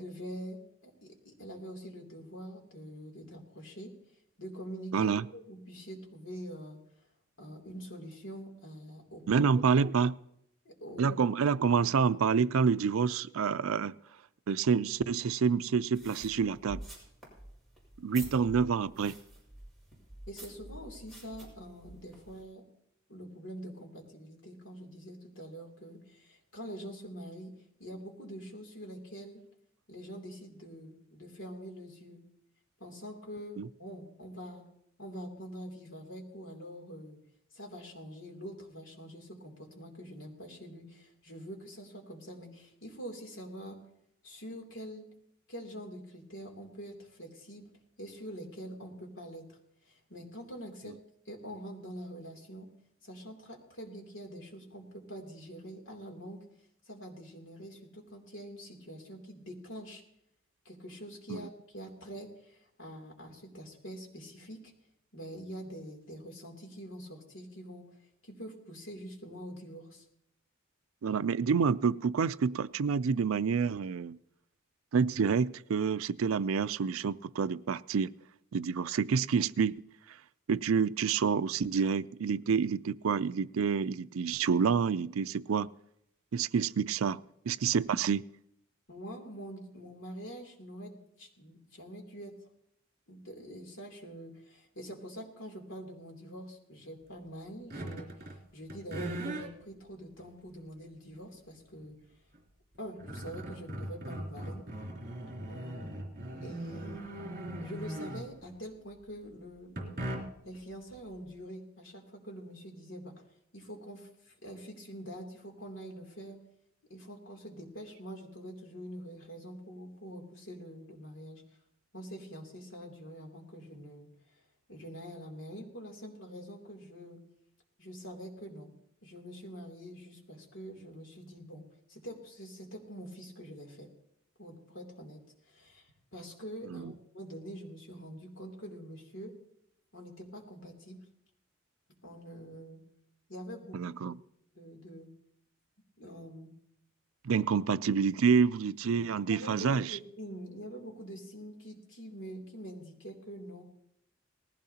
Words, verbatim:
devait, elle avait aussi le devoir de, de t'approcher, de communiquer Voilà. pour que vous puissiez trouver euh, euh, une solution euh, au Mais elle n'en problème. parlait pas. Elle a, Au- com- elle a commencé à en parler quand le divorce euh, euh, s'est s'est- s'est- s'est- s'est- s'est placé sur la table. Huit ans, neuf ans après. Et c'est souvent aussi ça, euh, des fois, le problème de compatibilité, quand je disais tout à l'heure que quand les gens se marient, il y a beaucoup de choses sur lesquelles les gens décident de, de fermer les yeux, pensant que, Hmm. bon, on va, on va apprendre à vivre avec, ou alors euh, ça va changer, l'autre va changer ce comportement que je n'aime pas chez lui. Je veux que ça soit comme ça, mais il faut aussi savoir sur quel, quel genre de critères on peut être flexible et sur lesquels on ne peut pas l'être. Mais quand on accepte et on rentre dans la relation, sachant très, très bien qu'il y a des choses qu'on ne peut pas digérer à la longue, ça va dégénérer, surtout quand il y a une situation qui déclenche quelque chose qui a, Hmm. qui a trait à, à cet aspect spécifique. Ben, il y a des, des ressentis qui vont sortir, qui vont, qui peuvent pousser justement au divorce. Voilà. Mais dis-moi un peu, pourquoi est-ce que toi, tu m'as dit de manière euh, très directe que c'était la meilleure solution pour toi de partir, de divorcer? Qu'est-ce qui explique que tu, tu sois aussi direct? Il était, il était quoi? Il était, il était violent, il était, c'est quoi? Qu'est-ce qui explique ça? Qu'est-ce qui s'est passé? Moi, mon, mon mariage n'aurait jamais dû être. de- Et ça, je, et c'est pour ça que quand je parle de mon divorce, j'ai pas mal. Je, je dis d'ailleurs que j'ai pris trop de temps pour demander le divorce parce que, un, je savais que je ne devais pas me marier. Euh, et je le savais à tel point que le, les fiançailles ont duré. À chaque fois que le monsieur disait, bah, il faut qu'on f- fixe une date, il faut qu'on aille le faire, il faut qu'on se dépêche. Moi, je trouvais toujours une raison pour, pour repousser le, le mariage. On s'est fiancés, ça a duré avant que je ne, je n'aille à la mairie pour la simple raison que je, je savais que non. Je me suis mariée juste parce que je me suis dit, bon, c'était, c'était pour mon fils que je l'ai fait, pour, pour être honnête. Parce qu'à un Hmm. moment donné, je me suis rendu compte que le monsieur, on n'était pas compatible. On, ne- il y avait Ah, beaucoup d'accord. de, de- euh, D'incompatibilité, vous étiez en il y avait beaucoup de déphasage. signes, il y avait beaucoup de signes qui, qui me, qui m'indiquaient que non.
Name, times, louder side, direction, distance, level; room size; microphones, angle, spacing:
voice 1, 0.0-4.0 4.4-6.8 7.4-9.4 10.6-11.2 20.3-22.6 23.1-27.5 27.8-29.4 29.9-32.2 32.8-34.7 35.0-37.2 37.5-43.8 44.2-45.1 45.5-47.7 48.0-49.6 49.8-51.0 51.2-52.7 53.0-56.4 56.9-60.0 60.6-64.7 65.1-67.9 68.2-70.0 88.9-92.3 93.1-102.0 102.8-104.7 105.5-106.1 106.4-107.0 107.6-110.0 110.4-113.1 113.5-116.4 116.9-121.4 121.9-124.1 124.7-127.2 127.8-128.7 129.0-133.9 134.4-135.2 135.5-139.3 139.9-141.0 142.0-142.8 143.3-144.2 144.5-145.1 146.0-146.5 148.8-153.6, equal, 65° left, 3.0 m, -45 dB
voice 2, 4.9-5.3 9.3-10.1 11.0-13.9 14.5-16.8 18.0-19.2 33.6-33.7 50.9-51.0 61.3-61.5 71.0-74.2 74.9-78.1 78.5-79.8 80.1-80.2 80.5-85.7 86.3-87.2 87.5-88.3 136.7-136.9 143.7-144.2 147.2-150.0, right 6 dB, 85° right, 0.4 m, -28 dB
sound 1, 15.9-22.4, right 1 dB, ahead, 5.8 m, -49 dB
sound 2, 97.7-98.4 98.7-99.5 100.2-100.3 102.3-102.4 102.7-108.5 109.8-110.6, right 1 dB, 45° right, 3.3 m, -39 dB
19.5 x 15.5 x 2.9 m
head